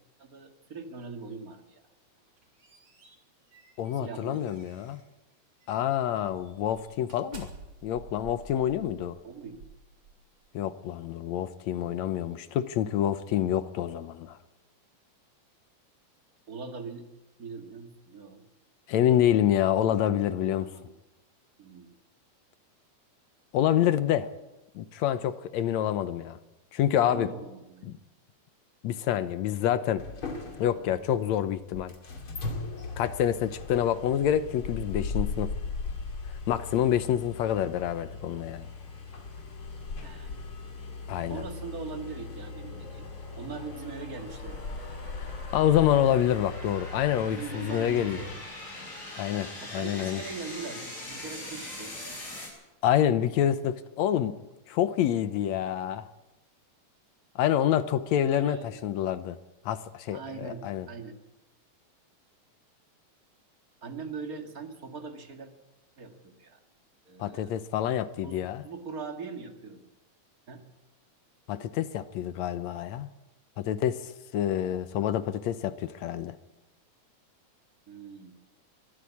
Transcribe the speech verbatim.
Adı sürekli oynadığı bir oyun vardı ya. Onu Silah hatırlamıyorum ya. Aa, Wolf Team falan mı? Yok lan, Wolf Team oynuyor muydu o? O muydu? Yok lan, dur, Wolf Team oynamıyormuştur çünkü Wolf Team yoktu o zamanlar. Olabilir biliyor musun? Yok. Emin değilim ya, olabilir biliyor musun? Hmm. Olabilir de şu an çok emin olamadım ya. Çünkü abi bir saniye, biz zaten yok ya, çok zor bir ihtimal. Kaç senesine çıktığına bakmamız gerek çünkü biz beşinci sınıf maksimum beşinci sınıfa kadar beraberdik onunla yani. Aynen. Sonrasında olabilir yani. Onlar da bizim eve gelmişler. Ha, o zaman olabilir bak, doğru. Aynen, o ikisi bizim eve geliyor. Aynen, aynen, aynen. Aynen, bir keresinde oğlum çok iyiydi ya. Aynen, onlar Tokyo evlerine taşındılardı. Has şey aynen, aynen. Aynen. Annem böyle sanki sobada bir şeyler yapıyordu ya. Ee, Patates falan yaptıydı ya. Tuzlu kurabiye mi yapıyor? He? Patates yaptıydı galiba ya. Patates, e, sobada patates yaptıydık herhalde. Hmm.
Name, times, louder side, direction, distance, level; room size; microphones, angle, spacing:
voice 1, 0.2-1.8 4.0-4.5 9.2-9.6 16.5-17.1 17.4-18.4 19.8-20.9 21.6-21.9 27.0-27.9 40.0-40.3 41.3-43.1 43.4-44.7 47.2-48.3 49.6-51.9 58.2-58.7 60.1-61.2 63.8-65.5 66.0-66.6 67.1-67.6 68.2-68.4 68.6-69.8 70.5-70.6 77.9-78.3, right 4 dB, 35° right, 2.1 m, -41 dB
sound 1, 2.2-5.1 5.6-5.8 6.3-10.5, right 3 dB, 60° right, 4.5 m, -50 dB
voice 2, 3.8-5.0 5.7-7.5 7.8-9.2 10.5-14.4 18.9-20.7 23.5-24.3 24.8-26.4 26.7-27.3 27.8-28.0 28.8-30.1 30.6-31.9 33.0-35.6 36.5-38.6 41.1-41.4 45.2-48.2 49.1-50.2 52.8-54.4 54.7-56.1 57.4-59.4 59.7-60.9 67.2-68.6 71.5-73.1 73.6-76.4, left 11 dB, 70° left, 2.1 m, -27 dB
sound 2, 30.0-48.4, left 3 dB, 45° left, 3.3 m, -38 dB
sound 3, 38.7-52.5, left 1 dB, 25° left, 7.4 m, -44 dB
23.5 x 14.0 x 8.5 m
omnidirectional pair, 3.4 m